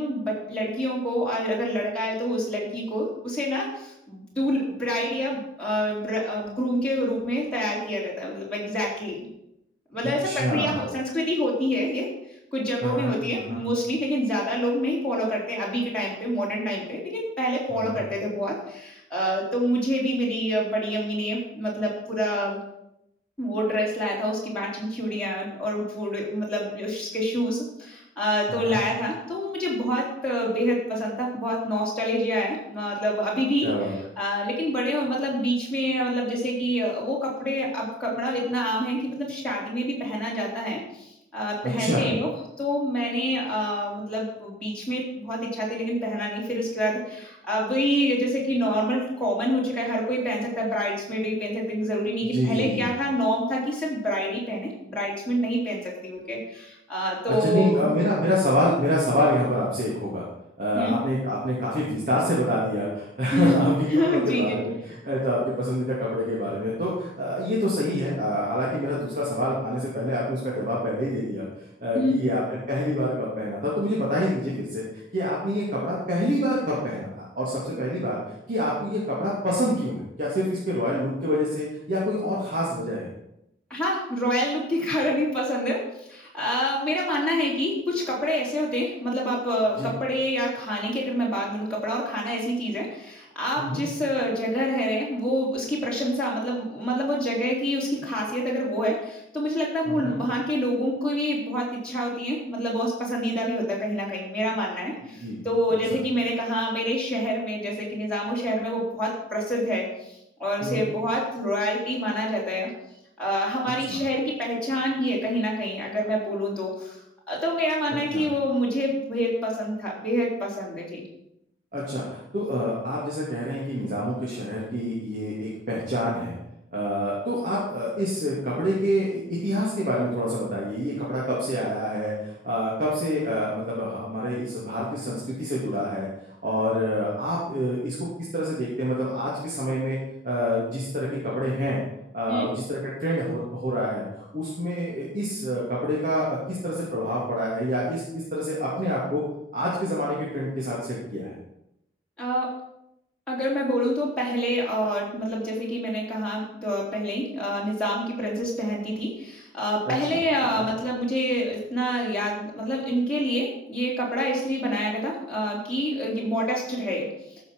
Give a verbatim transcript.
But लड़कियों को और अगर लड़का है तो उस लड़की को उसे ना दूल्ह ब्राइड या अ, ब्र अ, ग्रूम के रूप में तैयार किया जाता है मतलब एग्ज़ैक्टली। मतलब ऐसा अच्छा। प्रक्रिया हो संस्कृति होती है ये, कुछ हाँ, जगहों में हाँ। होती है हाँ, हाँ। मोस्टली लेकिन ज़्यादा लोग नहीं फ़ॉलो करते हैं अभी के टाइम पे, मॉडर्न टाइम पे, लेकिन पहले हाँ, फ़ॉलो हाँ। करते थे बहुत। अ, तो मुझे भी मेरी अ, बड़ी अम्मी ने मतलब पूरा वो ड्रेस लाया था, उसकी मैचिंग चूड़ियाँ और फूड मतलब जो उसके शूज़ अ, हाँ, तो हाँ। लाया था। तो मुझे बहुत अ, बेहद पसंद था, बहुत नॉस्टैल्जिया है मतलब अभी भी क्या बात है! अ, लेकिन बड़े हो मतलब बीच में मतलब जैसे कि अ, वो कपड़े अब कपड़ा इतना आम है कि मतलब शादी में भी पहना जाता है। अ, पहनते अच्छा। हैं लोग, तो मैंने अ, मतलब बीच में बहुत इच्छा थी लेकिन पहना नहीं। फिर उसके बाद अभी जैसे कि नॉर्मल कॉमन हो चुका है, हर कोई पहन सकता है, ब्राइड्समेड भी पहन सकते हैं, ज़रूरी नहीं कि जी, पहले जी, क्या जी। था नॉर्म था कि सिर्फ़ ब्राइड ही पहने, ब्राइड्समेड नहीं पहन सकती बोल के। अ, अच्छा नहीं तो अ, मेरा मेरा सवाल मेरा सवाल यहाँ पर आपसे एक होगा। अ, हुँ। आपने आपने काफ़ी विस्तार से बता दिया आपकी कपड़ों के जी, जी। बारे में अ, तो आपके पसंदीदा कपड़े के बारे में। तो अ, ये तो सही है अ, हालाँकि मेरा दूसरा सवाल आने से पहले आपने उसका जवाब पहले ही दे दिया अ, कि ये आपने पहली बार कब पहना था। तो मुझे बता ही दीजिए फिर से कि आपने ये कपड़ा पहली बार कब पहना था? और सबसे पहली बात कि आपको ये कपड़ा पसंद क्यों है? क्या सिर्फ़ इसके रॉयल लुक की वजह से या कोई और ख़ास वजह है? हाँ, रॉयल लुक के कारण ही पसंद है। अ, मेरा मानना है कि कुछ कपड़े ऐसे होते हैं मतलब आप अ, जी। कपड़े या खाने की अगर मैं बात बोलूँ कपड़ा और खाना ऐसी चीज़ है, आप हुँ, हुँ। जिस अ, जगह रह रहे हैं वो उसकी प्रशंसा मतलब मतलब वो जगह की उसकी ख़ासियत अगर वो है, तो मुझे लगता है हुँ, वो हुँ। वहाँ के लोगों को भी बहुत इच्छा होती है मतलब बहुत पसंदीदा भी होता है कहीं न कहीं, मेरा मानना है। जी, तो जैसे अच्छा। कि मैंने कहा मेरे शहर में जैसे कि निज़ामो शहर में वो बहुत प्रसिद्ध है और हुँ, उसे हुँ। बहुत रॉयल्टी माना जाता है। अ, हमारी अच्छा, शहर की पहचान भी है कहीं न कहीं अगर मैं बोलूँ तो। अ, तो मेरा मानना है कि अच्छा। वो मुझे बेहद पसंद था, बेहद पसंद है। जी। अच्छा, तो अ, आप जैसा कह रहे हैं कि निज़ामों के शहर की ये एक पहचान है। अ, तो आप अ, इस कपड़े के इ इतिहास के बारे में थोड़ा-सा बताइए। ये कपड़ा कब से आया है? अ, कब से अ, मतलब ह हमारे इस भारतीय संस्कृति से जुड़ा है? और अ, आप अ, इसको किस तरह से देखते हैं? मतलब आज के समय में अ, जिस तरह के कपड़े हैं अ, हुँ। जिस तरह का ट्रेंड हो हो रहा है, उसमें इ इस कपड़े का अ, किस तरह से प्रभाव पड़ा है या इस किस तरह से अपने आप को आज के ज़माने के ट्रेंड के साथ सेट किया है? अ अगर मैं बोलूँ तो पहले अ, मतलब जैसे कि मैंने कहा तो पहले ही अ, निज़ाम की प्रिंसेस पहनती थी। अ, पहले अच्छा, ठीक अ, है। मतलब मुझे इतना याद मतलब इनके लिए ये कपड़ा इसलिए बनाया गया था अ, कि अ, ये मॉडेस्ट रहे।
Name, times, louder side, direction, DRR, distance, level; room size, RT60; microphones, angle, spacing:
voice 1, 0.0-9.3 9.9-12.1 12.5-22.6 23.4-42.3 42.6-57.9 60.7-61.0 63.3-63.6 63.9-64.6 71.9-72.2 83.7-85.8 86.1-112.7 113.2-117.0 117.3-121.1 142.3-142.5 152.2-152.5 153.3-167.1, equal, 5° left, -6 dB, 4.0 m, -27 dB
voice 2, 10.2-10.8 12.8-13.1 13.4-13.6 17.7-18.0 28.5-28.8 33.6-33.9 41.8-42.1 52.2-52.9 57.4-60.2 60.6-71.4 71.8-74.8 75.1-78.2 78.5-83.1 89.8-89.9 93.6-93.9 99.9-100.2 105.2-105.4 105.9-106.0 110.6-110.9 113.9-114.0 118.1-118.2 121.7-126.3 126.7-136.1 136.4-138.1 138.3-140.0 140.2-141.8 142.1-149.2 149.5-151.3 160.1-160.2 160.5-160.6, equal, 50° right, -5 dB, 2.8 m, -27 dB
14.0 x 6.7 x 6.3 m, 0.81 s
head